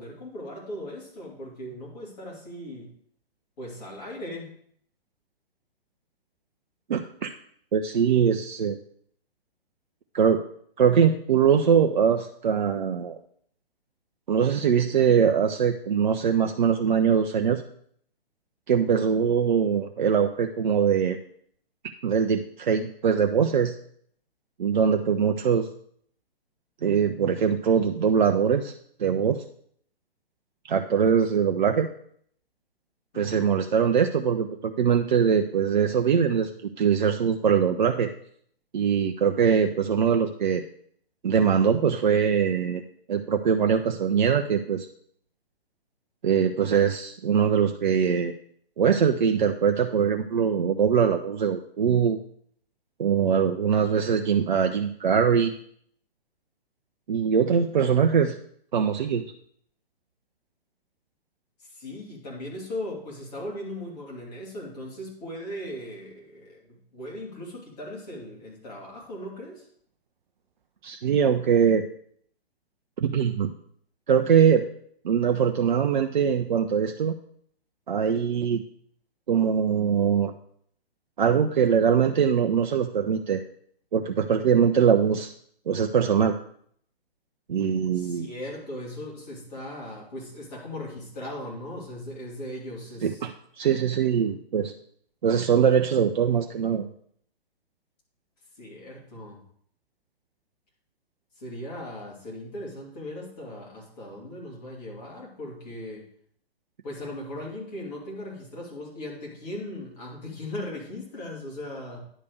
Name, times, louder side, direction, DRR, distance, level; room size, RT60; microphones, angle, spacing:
voice 1, 0.0-2.9 3.6-4.5 33.1-33.5 61.6-69.6 87.9-93.3 98.6-99.4 101.4-106.0 106.8-112.0, left 1 dB, 40° left, -3 dB, 2.7 m, -38 dB
voice 2, 6.9-7.3 7.7-8.8 10.1-10.4 10.8-13.2 14.3-17.6 18.7-21.2 22.0-23.7 24.6-25.7 26.8-28.7 29.0-29.4 30.7-31.9 33.1-38.1 38.7-40.6 41.2-42.8 43.1-44.9 46.2-48.3 48.8-52.2 53.0-55.5 57.1-58.4 58.7-59.2 70.8-71.9 73.0-73.5 74.1-74.6 75.0-77.1 77.9-78.6 79.3-80.3 81.2-83.4 83.9-85.3 85.7-86.4 87.5-88.3 93.0-94.7 95.2-96.9, right 7 dB, 50° right, 6 dB, 0.5 m, -22 dB
9.8 x 3.4 x 6.5 m, 0.64 s
figure-of-eight pair, 125°, 31 cm